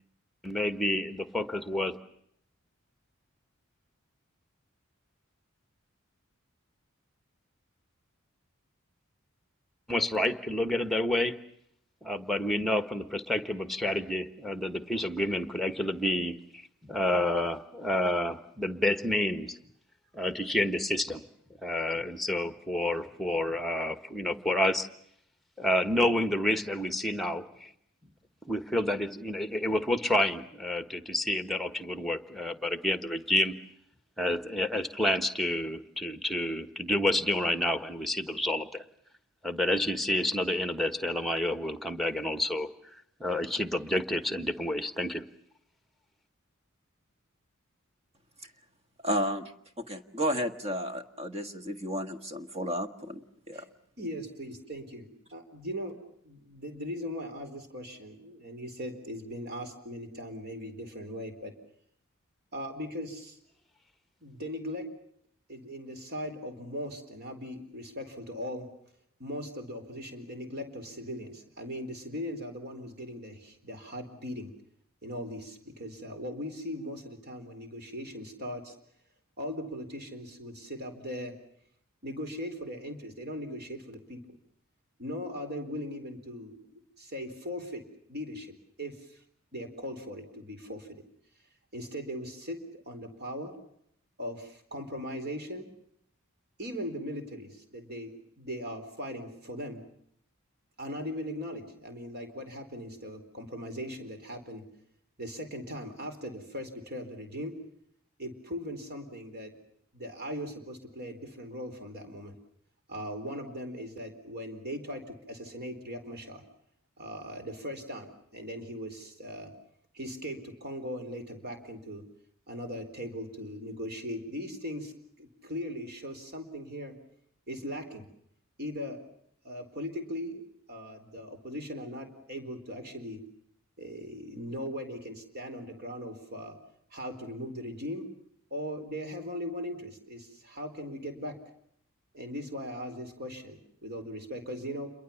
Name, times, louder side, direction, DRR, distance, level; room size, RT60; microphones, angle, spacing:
voice 1, 0.4-2.0 9.9-11.3 12.0-16.4 16.8-19.6 20.1-21.2 21.6-24.9 25.6-27.7 28.5-33.5 34.2-38.8 39.4-42.7 43.2-45.2, left 1 dB, ahead, 11 dB, 1.4 m, -29 dB
voice 2, 49.0-49.4 49.8-53.7, equal, 30° right, 8 dB, 1.7 m, -32 dB
voice 3, 54.0-56.0 56.2-61.5 62.5-63.4 64.2-64.9 65.5-68.7 69.2-74.5 75.0-78.8 79.4-81.3 82.0-84.2 85.0-87.8 88.1-89.2 89.5-91.0 91.7-93.5 94.2-95.7 96.6-99.8 100.8-104.6 105.2-107.5 108.2-109.5 109.9-112.3 112.9-116.4 117.0-118.1 118.3-119.5 119.9-122.0 122.5-124.9 125.2-126.9 127.5-128.0 128.6-129.0 129.4-130.4 130.7-133.2 133.8-136.6 136.9-138.0 138.5-141.3 142.1-144.9, equal, 50° right, 7 dB, 4.3 m, -39 dB
28.5 x 22.5 x 7.2 m, 0.71 s
head